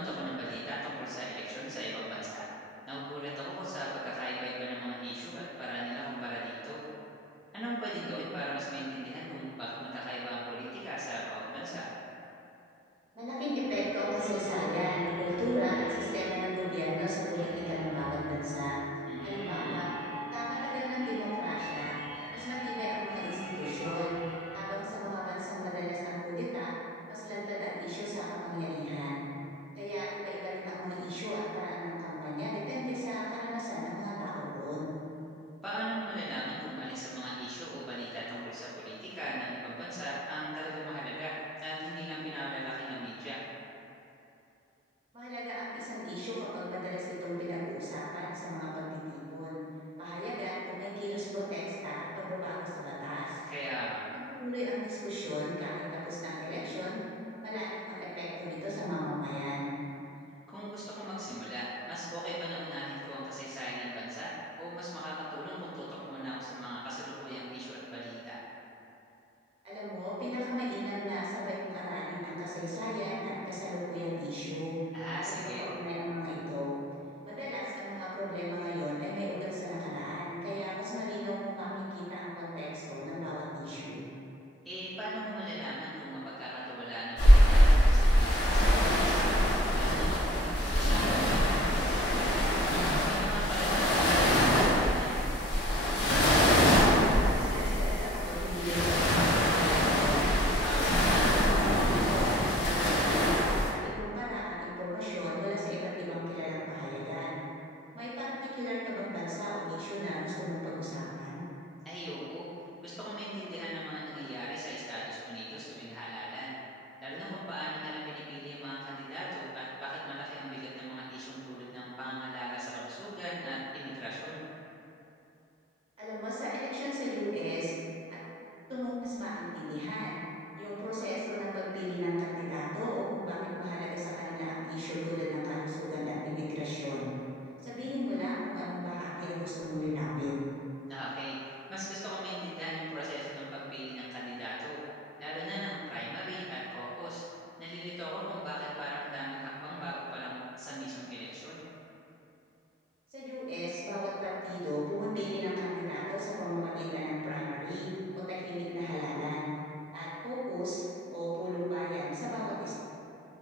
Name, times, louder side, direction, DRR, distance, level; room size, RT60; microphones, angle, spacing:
voice 1, 0.0-2.5 2.9-6.8 7.5-11.9 19.1-19.8 35.6-43.5 53.5-54.0 60.5-64.3 64.6-68.4 74.9-75.7 84.6-89.3 89.7-92.5 93.1-95.2 100.6-101.0 111.8-112.5 112.8-116.5 117.0-124.4 140.9-144.8 145.2-147.3 147.6-151.6, equal, ahead, -12 dB, 0.3 m, -39 dB
voice 2, 13.1-18.8 19.2-19.9 20.3-22.0 22.3-24.2 24.5-26.7 27.1-29.3 29.7-34.9 45.1-49.6 50.0-53.4 54.1-57.0 57.4-59.7 69.6-74.8 75.1-76.7 77.2-84.0 96.6-100.3 100.8-103.3 103.7-107.4 107.9-111.4 126.0-127.7 128.1-128.2 128.7-130.2 130.6-137.1 137.6-140.5 153.1-157.9 158.2-159.5 159.9-162.8, equal, 35° right, -8 dB, 0.6 m, -36 dB
sound 1, 13.6-24.7, right 1 dB, 55° right, 1.0 m, -42 dB
sound 2, 87.2-103.7, equal, 65° left, 0.5 m, -25 dB
3.0 x 2.2 x 2.5 m, 2.8 s
head